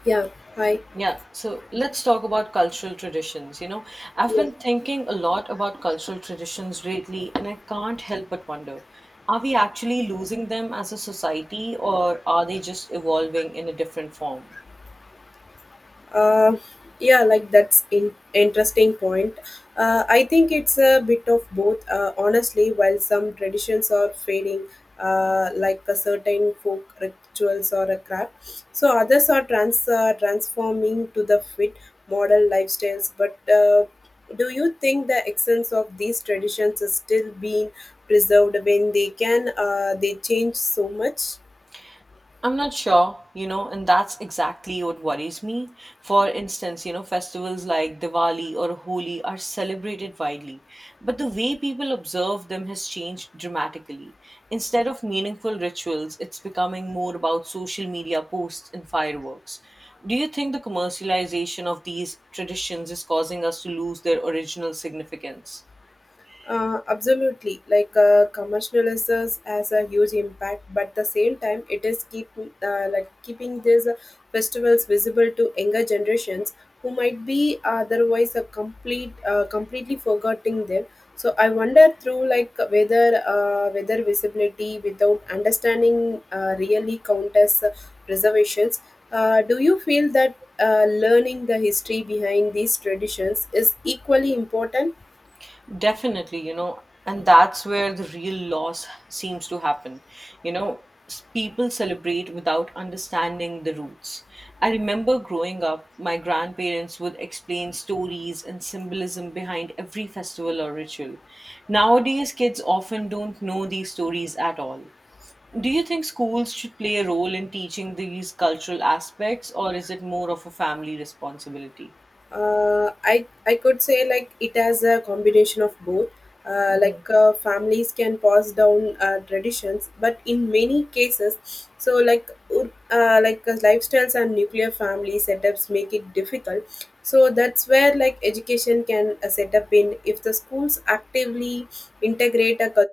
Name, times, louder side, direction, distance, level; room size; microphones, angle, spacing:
voice 1, 0.9-8.8 9.3-14.5 41.7-42.0 42.4-56.3 56.5-65.6 66.3-66.6 95.4-114.9 115.5-121.9 126.7-127.0, right 1 dB, 60° right, 1.0 m, -26 dB
voice 2, 16.1-16.6 17.0-24.7 25.0-28.3 28.8-31.7 32.1-33.9 34.3-37.7 38.1-41.3 66.5-73.9 74.3-76.5 76.8-80.8 81.2-87.7 88.1-88.7 89.1-90.3 90.6-94.9 122.3-126.1 126.4-132.2 132.5-136.6 137.1-142.8, left 2 dB, 80° left, 0.5 m, -21 dB
2.9 x 2.2 x 3.8 m
wide cardioid pair, 45°, 0 cm